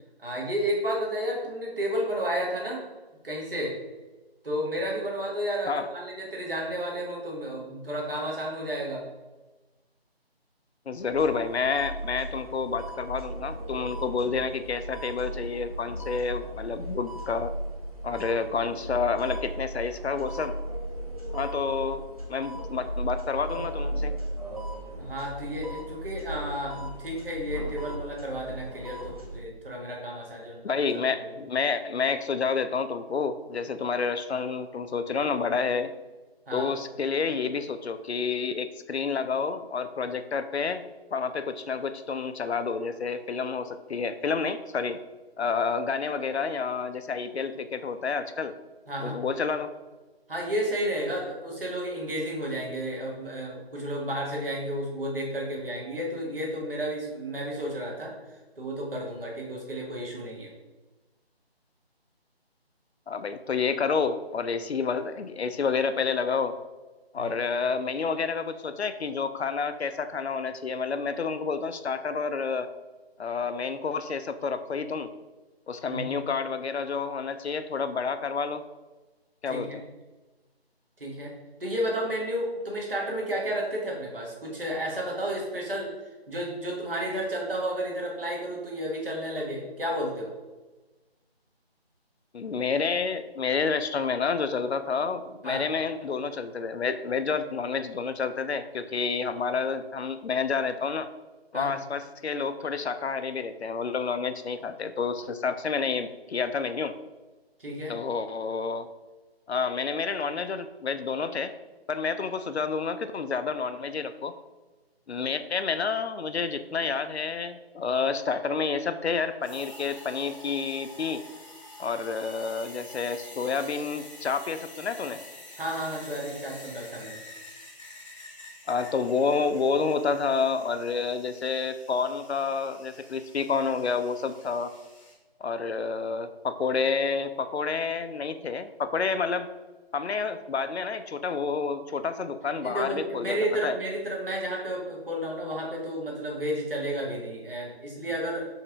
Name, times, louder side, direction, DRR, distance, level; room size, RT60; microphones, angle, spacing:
voice 1, 0.2-2.8 3.2-3.8 4.4-9.0 25.0-30.6 36.5-36.7 48.9-49.2 50.3-58.1 58.6-60.5 67.2-67.3 75.9-76.1 79.5-79.8 81.0-81.3 81.6-85.9 86.3-90.3 95.4-95.6 101.5-101.7 107.6-107.9 125.6-127.2 142.6-148.5, equal, 60° right, -2 dB, 1.5 m, -32 dB
voice 2, 10.9-17.5 18.0-20.6 21.3-22.0 22.3-24.1 30.6-35.9 36.5-40.8 41.1-45.0 45.4-48.5 49.0-49.7 63.1-66.5 67.1-72.7 73.2-75.1 75.7-78.6 79.4-79.8 92.3-101.1 101.5-107.0 107.9-108.9 109.5-111.5 111.9-114.3 115.1-121.2 121.8-125.2 128.7-134.8 135.4-139.5 139.9-143.8, left 5 dB, 85° left, 11 dB, 0.5 m, -29 dB
sound 1, 11.0-29.4, equal, 35° right, 0.7 m, -36 dB
sound 2, 119.4-135.1, left 2 dB, 30° left, 0.8 m, -47 dB
4.3 x 3.3 x 3.7 m, 1.2 s
figure-of-eight pair, 160°, 32 cm